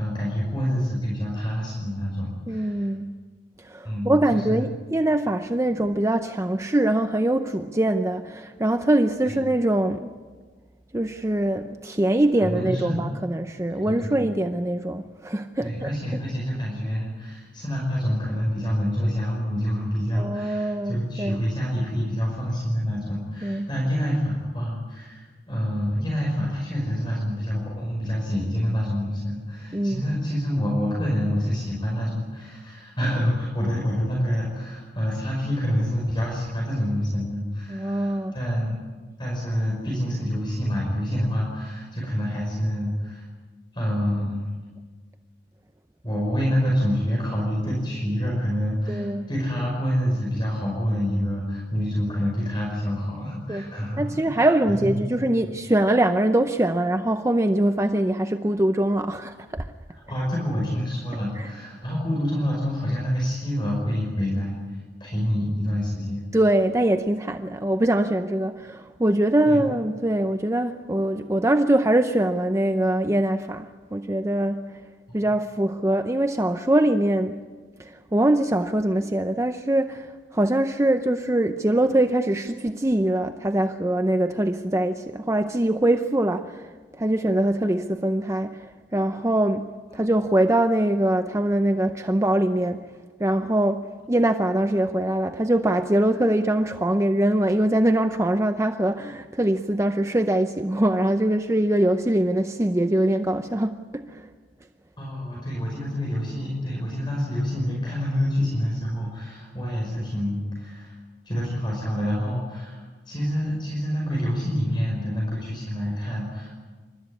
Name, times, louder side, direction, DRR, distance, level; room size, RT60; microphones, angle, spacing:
voice 1, 0.0-2.9 3.8-4.7 12.4-13.0 13.7-14.2 15.6-38.7 39.2-43.2 43.7-44.4 46.0-54.5 54.8-55.0 60.1-66.3 69.5-69.6 75.1-75.2 105.0-111.0 111.2-116.5, equal, 25° left, -3 dB, 5.4 m, -27 dB
voice 2, 2.5-3.2 3.6-10.1 10.9-16.2 20.1-21.4 23.4-23.7 29.7-30.1 37.7-38.3 48.9-49.3 53.5-59.7 61.3-61.6 66.3-74.8 75.1-77.4 77.8-92.9 93.2-104.3, right 1 dB, 15° right, 7 dB, 0.6 m, -23 dB
28.0 x 13.5 x 9.8 m, 1.4 s
head